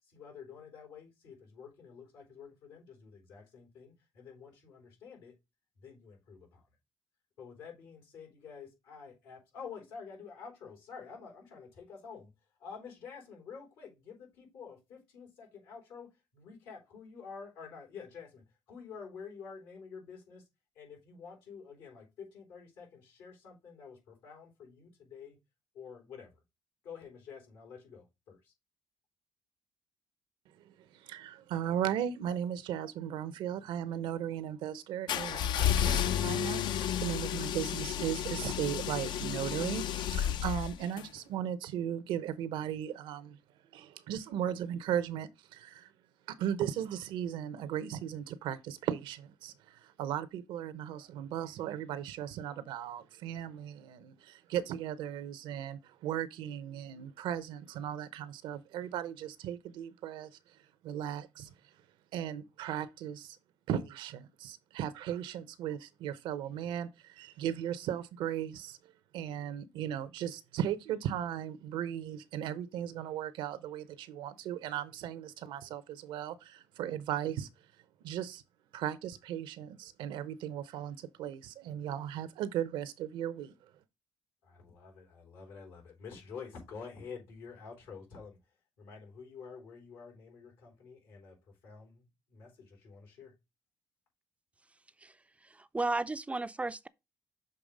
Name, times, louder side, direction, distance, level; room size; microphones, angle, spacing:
voice 1, 0.0-5.4 5.8-6.8 7.4-12.3 12.6-20.5 20.7-25.4 25.7-26.4 26.8-28.5 84.4-93.3, left 6 dB, 90° left, 3.4 m, -49 dB
voice 2, 30.5-43.4 43.7-45.9 46.3-61.8 62.1-63.4 63.7-77.7 78.0-78.4 78.7-83.7, right 10 dB, 85° right, 0.7 m, -37 dB
sound 1, 35.1-41.1, left 10 dB, 65° left, 0.5 m, -32 dB
voice 3, 95.4-96.9, right 2 dB, 15° right, 0.3 m, -34 dB
6.8 x 3.2 x 5.0 m
cardioid pair, 100°, 8 cm